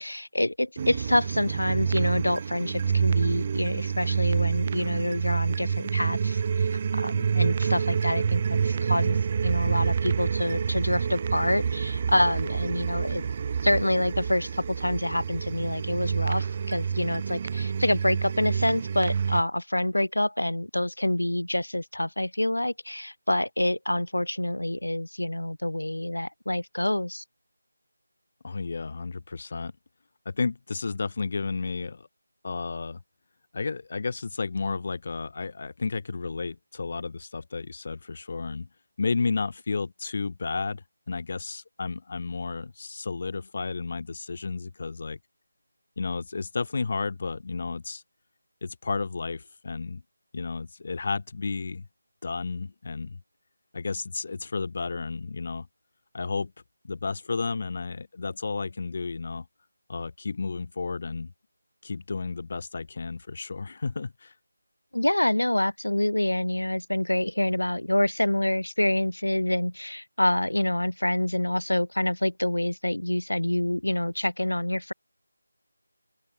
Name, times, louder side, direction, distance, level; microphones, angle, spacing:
voice 1, 0.0-13.2 13.6-27.2 64.9-74.9, left 1 dB, 85° left, 1.6 m, -27 dB
sound 1, 0.8-19.4, right 6 dB, 30° right, 1.8 m, -27 dB
voice 2, 28.4-29.7 30.3-32.1 32.4-33.0 33.5-38.7 39.0-45.2 46.0-48.0 48.6-50.0 50.3-51.9 52.2-53.2 53.7-55.7 56.1-56.5 56.8-59.5 59.9-61.3 61.8-64.3, left 4 dB, 40° left, 1.8 m, -32 dB
figure-of-eight pair, 165°, 0 cm